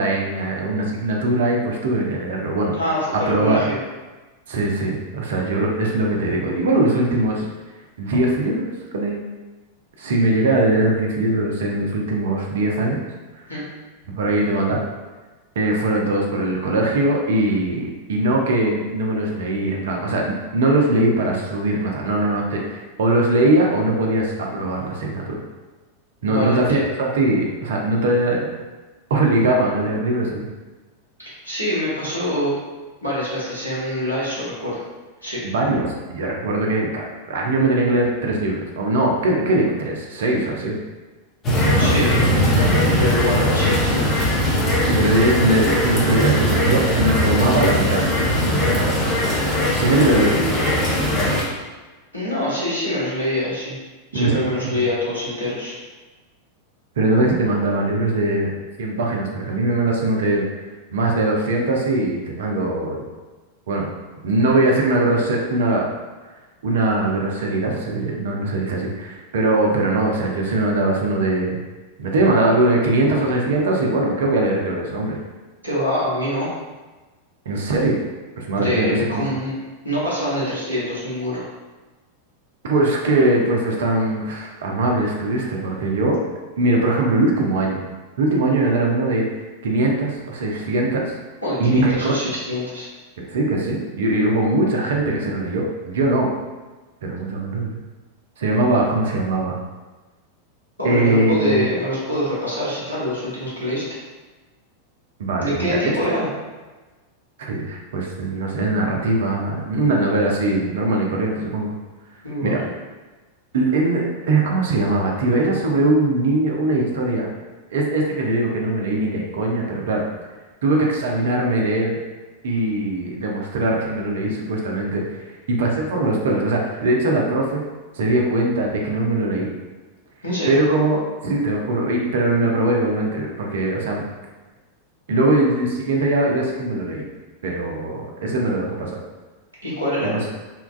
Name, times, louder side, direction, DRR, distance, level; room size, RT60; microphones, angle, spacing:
voice 1, 0.0-2.8 3.1-3.6 4.5-7.5 8.0-9.2 10.0-13.0 14.1-14.8 15.6-25.4 26.2-28.5 29.1-30.5 35.4-40.8 41.7-42.2 44.9-48.0 48.4-49.1 49.7-50.4 54.1-54.9 57.0-58.5 58.8-63.0 63.7-63.9 64.2-65.9 66.6-71.6 72.0-75.2 77.5-78.0 78.4-79.2 82.6-86.2 86.6-87.8 88.2-89.2 89.6-91.1 91.6-92.4 93.2-96.3 97.0-97.8 98.4-99.6 100.8-101.6 105.2-106.1 107.4-111.7 112.4-112.6 113.5-117.3 117.7-120.1 120.6-122.0 122.4-127.6 127.9-129.5 130.5-134.1 135.1-137.0 137.4-139.0 140.0-140.2, right 2 dB, 60° right, 0 dB, 0.5 m, -21 dB
voice 2, 2.8-3.8 13.5-13.6 26.2-26.9 31.2-32.6 33.0-34.8 35.2-35.4 41.8-44.3 49.9-50.7 52.1-53.8 54.1-55.8 75.6-76.5 78.5-79.5 79.8-81.4 91.4-92.9 100.8-103.8 105.4-106.3 112.2-112.7 130.2-130.5 139.6-140.1, left 1 dB, 90° left, -9 dB, 0.9 m, -25 dB
sound 1, 41.4-51.4, equal, 25° left, 0.7 m, -19 dB
2.9 x 2.2 x 2.4 m, 1.2 s
figure-of-eight pair, 90°, 0 cm